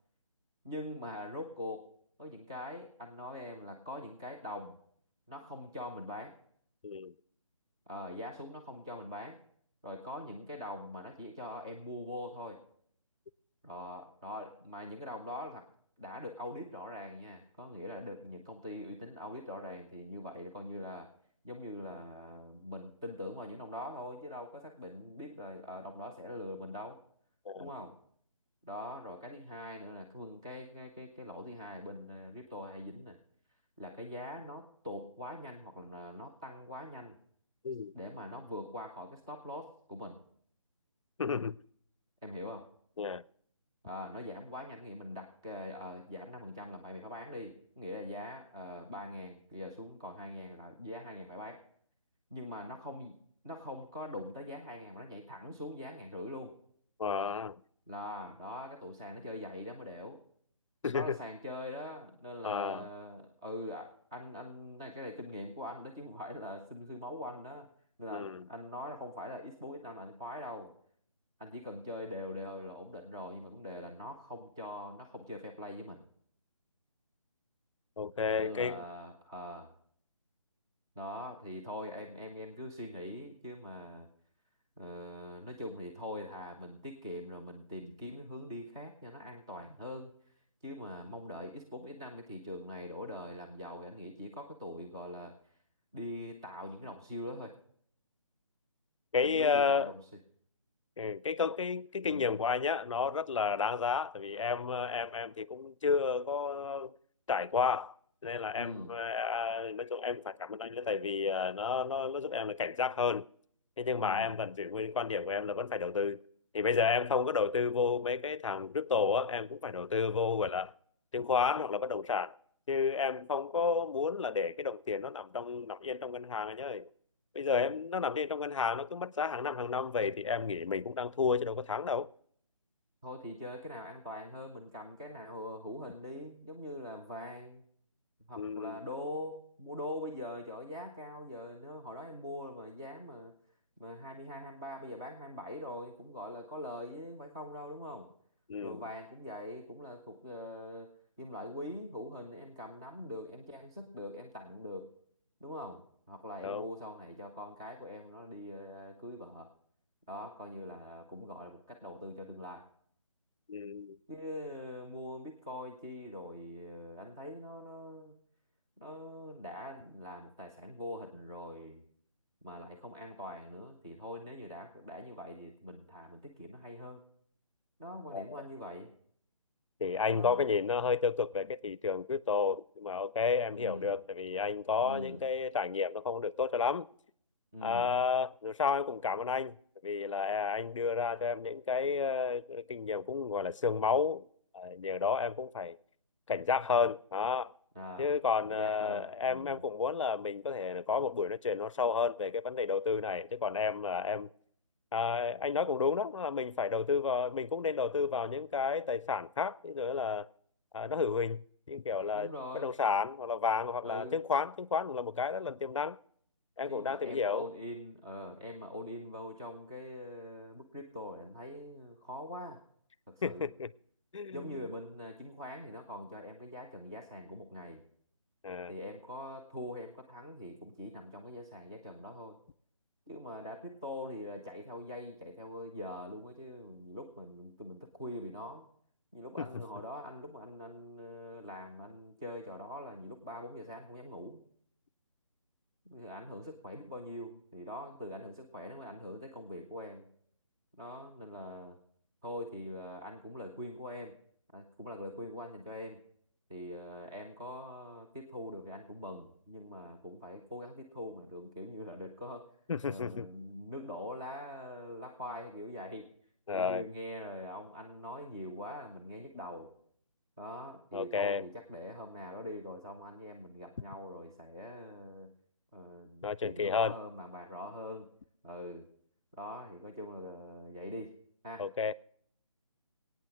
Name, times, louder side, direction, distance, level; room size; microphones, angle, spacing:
voice 1, 0.6-1.9 2.2-4.8 5.3-6.4 7.9-9.4 9.8-12.6 13.6-15.7 16.0-21.1 21.4-27.0 27.6-28.0 28.6-33.2 33.8-37.2 37.9-40.2 42.2-42.7 43.8-51.6 52.3-53.2 53.4-56.5 57.9-60.2 60.9-67.7 68.0-70.7 71.4-76.1 78.3-79.8 81.0-84.1 84.8-90.1 90.6-95.3 95.9-97.5 99.2-100.0 102.0-102.3 108.5-108.9 114.0-114.3 133.0-137.6 138.3-143.3 143.8-148.1 148.6-154.9 155.4-159.5 160.1-162.7 164.1-168.2 168.8-171.8 172.4-177.0 177.8-178.9 180.1-180.5 183.5-183.9 184.8-185.2 187.5-187.9 197.7-198.1 198.5-199.6 212.1-212.8 213.8-214.2 216.7-222.6 223.1-223.5 224.3-227.8 228.7-232.4 233.1-238.7 239.1-244.4 245.8-250.0 250.7-251.8 252.2-254.2 254.5-256.0 256.5-262.5 262.8-266.2 266.5-269.7 270.4-275.3 275.7-278.1 278.4-278.9 279.3-281.2 281.4-281.7, left 1 dB, 5° right, 0.4 m, -43 dB
voice 2, 6.8-7.1 27.5-27.7 37.6-37.9 41.2-41.6 43.0-43.2 57.0-57.6 60.8-61.2 62.4-62.9 68.1-68.5 78.0-78.8 99.1-99.9 101.0-106.9 107.3-107.9 108.2-113.3 113.8-116.2 116.5-120.7 121.1-122.3 122.7-126.9 127.3-132.1 138.4-138.9 148.5-148.8 156.4-156.7 163.5-164.0 178.1-178.2 179.8-186.9 187.6-189.6 189.8-194.3 194.5-195.8 196.3-197.5 198.0-204.3 204.9-210.3 210.7-216.0 216.6-217.5 223.2-223.7 224.1-224.6 228.4-228.7 239.4-239.6 262.7-263.3 266.5-266.8 270.9-271.4 276.2-277.0 281.6-281.9, left 5 dB, 65° left, 0.4 m, -32 dB
23.0 x 9.0 x 3.4 m
figure-of-eight pair, 165°, 17 cm